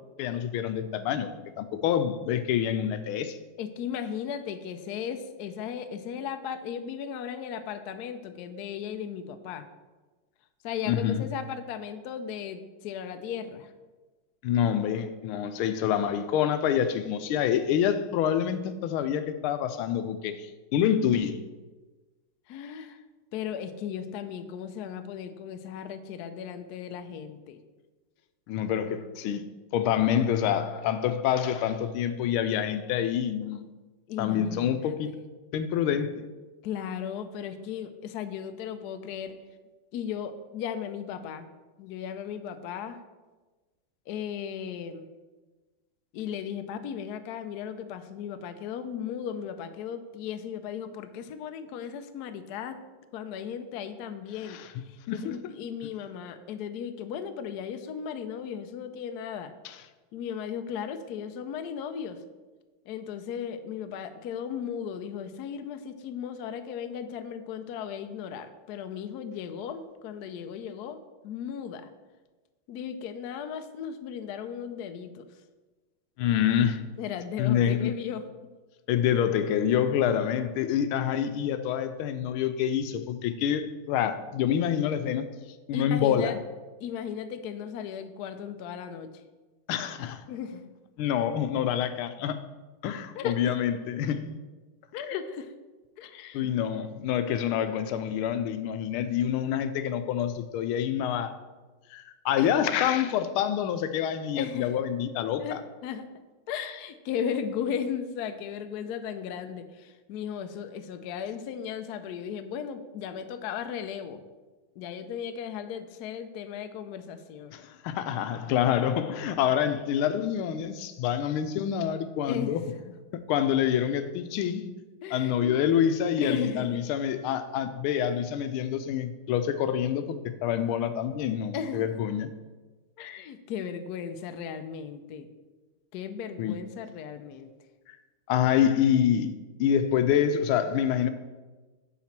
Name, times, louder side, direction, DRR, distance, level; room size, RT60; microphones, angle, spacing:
voice 1, 0.2-1.3 1.6-3.4 10.9-11.3 14.4-21.4 28.5-29.4 29.7-33.7 34.2-35.1 35.5-36.2 54.5-54.7 55.1-55.5 59.6-59.8 76.2-76.8 77.4-77.9 78.9-85.3 85.7-86.4 89.7-90.2 91.0-92.4 92.8-94.4 96.3-101.3 101.9-105.6 117.5-122.6 123.3-124.7 125.1-132.3 136.4-136.6 138.3-139.3 139.6-141.1, left 9 dB, 90° left, 11 dB, 1.5 m, -27 dB
voice 2, 3.6-9.7 10.6-13.7 22.5-23.0 23.3-27.6 34.1-35.2 36.6-39.4 39.9-41.5 41.8-43.0 44.1-45.1 46.1-52.8 53.1-54.6 54.8-59.5 60.1-62.2 62.9-71.9 72.7-75.3 77.0-78.2 85.7-86.4 86.8-89.1 90.3-90.6 93.1-93.3 94.9-95.5 96.0-96.5 102.4-102.6 104.3-104.7 105.4-106.0 106.5-114.2 114.8-117.5 122.2-122.6 125.0-125.7 126.2-126.8 127.9-128.0 131.5-131.9 133.0-135.3 135.9-137.5, left 8 dB, 75° left, 9 dB, 0.9 m, -36 dB
7.3 x 4.9 x 5.8 m, 1.2 s
omnidirectional pair, 2.3 m